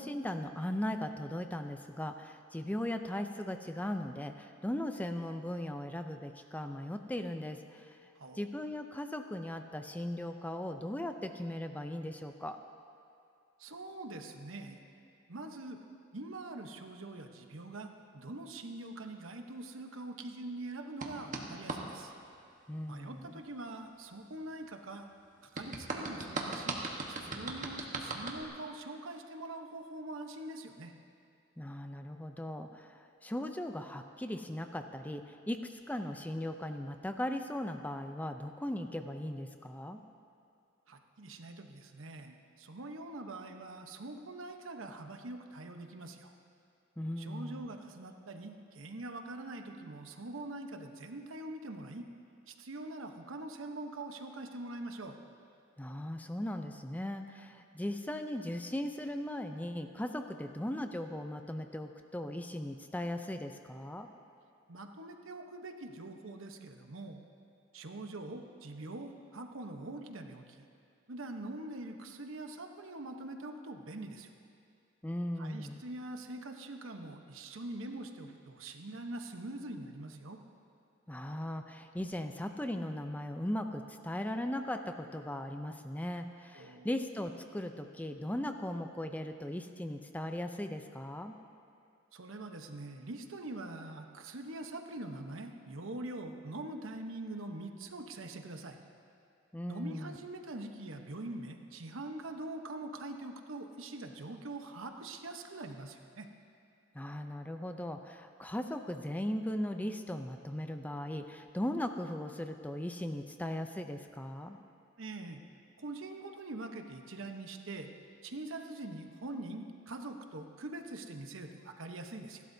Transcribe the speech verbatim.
診断の案内が届いたんですが、持病や体質が違うので、どの専門分野を選ぶべきか迷っているんです。自分や家族に合った診療科をどうやって決めればいいんでしょうか？そうですね。まず、今ある症状や持病がどの診療科に該当するかを基準に選ぶのが分かりやすいです。うん、迷ったときは、総合内科かかかりつけ医に相談し、必要に応じた専門家を紹介してもらう方法も安心ですよね。ああ、なるほど。症状がはっきりしなかったり、いくつかの診療科にまたがりそうな場合はどこに行けばいいんですか？はっきりしないときですね。そのような場合は、総合内科が幅広く対応できますよ。うー症状がん。重なったり、原因がわからないときも総合内科で全体を見てもらい、必要なら他の専門家を紹介してもらいましょう。ああ、そうなんですね。実際に受診する前に家族でどんな情報をまとめておくと医師に伝えやすいですか？まとめておくべき情報ですけれども、症状、持病、過去の大きな病気、普段飲んでいる薬やサプリをまとめておくと便利ですよ。うー体質ん。や生活習慣も一緒にメモしておくと診断がスムーズになりますよ。ああ、以前サプリの名前をうまく伝えられなかったことがありますね。リストを作るとき、どんな項目を入れると医師に伝わりやすいですか？それはですね、リストには薬やサプリの名前、用量、飲むタイミングのみっつを記載してください。うー飲み始ん。めた時期や病院名、市販かどうかも書いておくと医師が状況を把握しやすくなりますよね。ああ、なるほど。家族全員分のリストをまとめる場合、どんな工夫をすると医師に伝えやすいですか？ええ、個人ごとに分けて一覧にして、診察時に本人、家族と区別して見せると分かりやすいですよ。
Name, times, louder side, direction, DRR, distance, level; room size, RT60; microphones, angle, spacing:
voice 1, 0.0-8.0 8.3-12.6 22.7-23.4 31.6-40.0 47.0-47.7 55.8-64.1 75.0-75.8 81.1-91.3 99.5-100.2 106.9-114.6, left 1 dB, 10° left, 6 dB, 0.5 m, -38 dB
voice 2, 13.6-14.8 15.3-15.8 16.1-22.1 22.9-25.0 25.4-26.8 27.2-30.9 40.9-46.3 47.2-52.1 52.5-55.2 64.7-67.2 67.7-70.6 71.1-74.3 75.4-80.4 86.5-86.9 92.1-98.8 99.7-106.3 115.0-115.4 115.8-117.9 118.2-122.4, right 2 dB, 80° right, 5 dB, 1.0 m, -44 dB
sound 1, 21.0-21.8 25.5-28.4, right 3 dB, 40° right, 1.2 m, -38 dB
29.5 x 12.0 x 2.7 m, 2.4 s
head